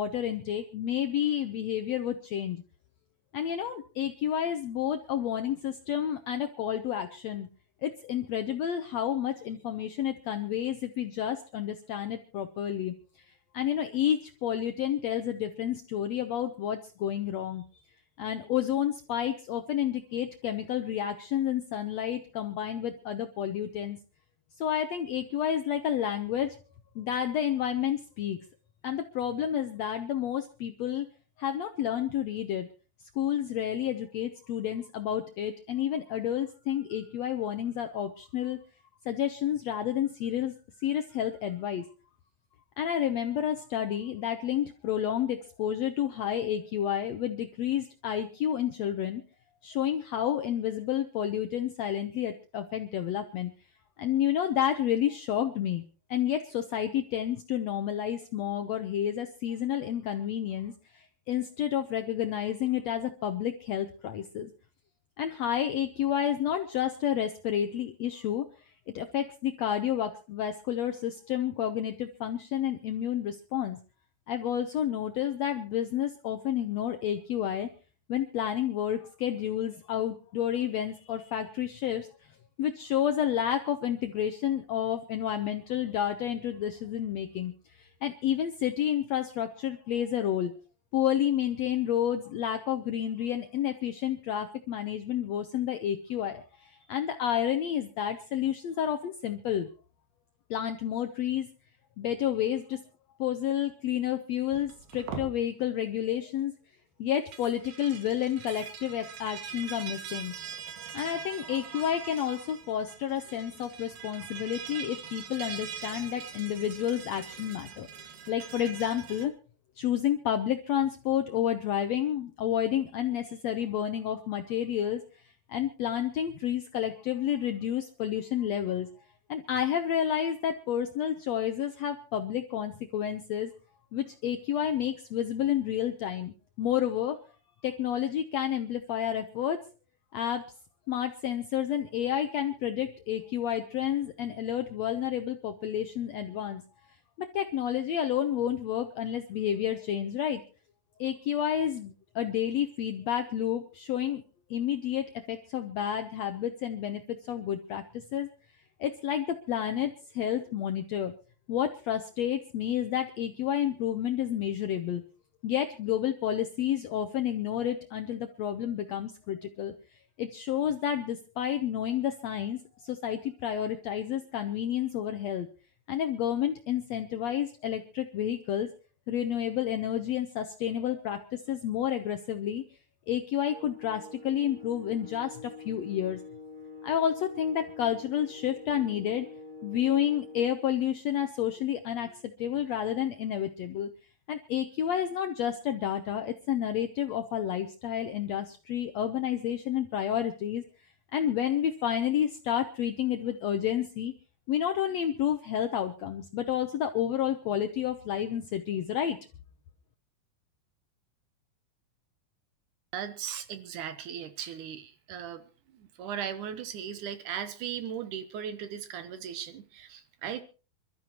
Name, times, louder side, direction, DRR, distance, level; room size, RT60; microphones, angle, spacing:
voice 1, 0.0-2.6 3.3-7.5 7.8-12.9 13.5-17.6 18.2-24.0 24.6-26.6 26.9-28.4 28.8-31.1 31.4-32.7 33.1-38.6 39.0-41.9 42.8-49.2 49.6-53.5 54.0-55.8 56.1-64.5 65.2-68.5 68.9-73.8 74.3-77.7 78.1-82.1 82.6-87.5 87.8-90.5 90.9-99.7 100.5-101.5 102.0-102.8 103.2-106.5 107.0-110.3 110.9-119.3 119.8-125.0 125.5-128.9 129.3-133.5 133.9-137.2 137.6-139.6 140.1-140.4 140.9-146.6 147.2-150.4 151.0-154.2 154.5-158.3 158.8-161.1 161.5-165.0 165.4-169.7 170.2-175.5 175.9-178.7 179.1-182.6 183.1-186.2 186.8-189.3 189.6-193.9 194.3-200.6 201.1-204.1 204.5-209.2, left 10 dB, 75° left, 6 dB, 1.6 m, -30 dB
sound 1, 104.5-105.3 107.1-119.3, right 7 dB, 90° right, 3.8 m, -42 dB
sound 2, 183.5-190.5, left 4 dB, 30° right, 0.9 m, -46 dB
voice 2, 212.9-220.4, right 8 dB, 70° right, 11 dB, 2.3 m, -38 dB
27.0 x 13.0 x 3.0 m, 0.34 s
omnidirectional pair, 4.0 m